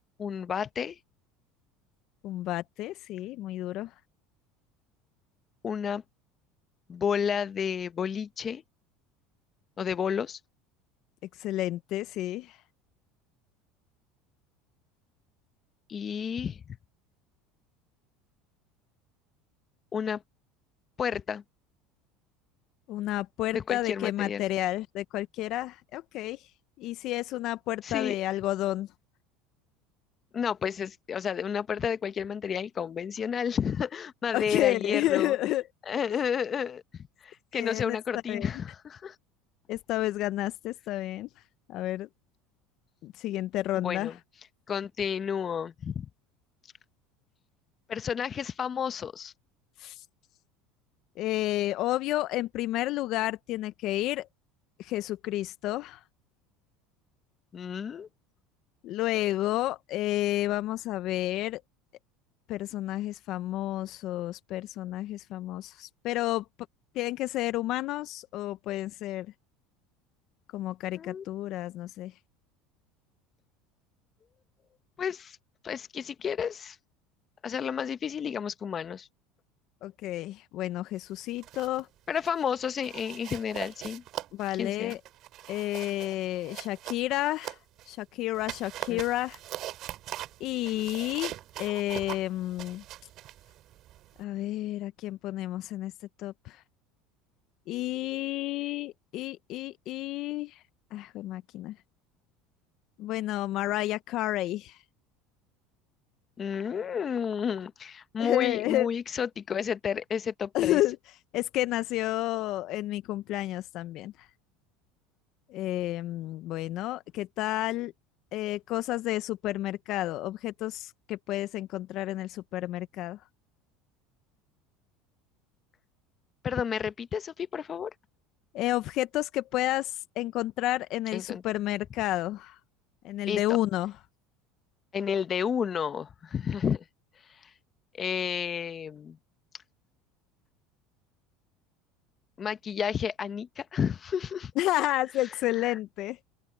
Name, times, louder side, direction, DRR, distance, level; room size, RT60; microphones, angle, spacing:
voice 1, 0.2-1.0 5.6-6.0 6.9-8.6 9.8-10.4 15.9-16.8 19.9-20.2 21.0-21.4 23.5-24.4 27.8-28.2 30.3-35.4 35.9-36.8 37.2-39.1 43.7-44.2 44.7-46.1 47.9-49.3 57.5-58.1 70.9-71.2 75.0-75.4 75.6-76.8 77.4-79.1 82.1-84.0 84.6-85.0 88.9-89.0 106.4-110.8 126.4-127.9 131.1-131.4 133.3-133.4 134.9-136.8 137.3-137.4 138.0-139.2 142.4-144.5 145.6-145.7, left 7 dB, 35° left, 1.2 m, -31 dB
voice 2, 2.2-3.9 11.4-12.6 22.9-26.5 26.8-28.9 34.3-35.6 36.1-36.2 37.5-38.0 38.3-38.5 39.7-41.3 41.7-42.1 43.0-44.1 49.8-50.0 51.2-54.3 54.8-56.0 58.8-61.6 62.5-66.4 66.9-69.3 70.5-72.1 79.8-81.9 84.3-85.0 85.5-87.6 87.9-89.4 90.4-92.8 94.2-95.9 96.2-96.6 97.7-100.6 100.9-101.8 103.0-104.8 108.2-108.9 110.5-111.0 111.3-114.1 115.5-117.9 118.3-123.2 128.5-132.6 133.0-133.9 144.6-146.2, left 15 dB, 60° left, 0.9 m, -31 dB
sound 1, 81.2-81.8 82.1-82.4 82.8-87.9 88.3-94.2, right 14 dB, 55° right, 3.7 m, -42 dB
open air
supercardioid pair, 100°, 0 cm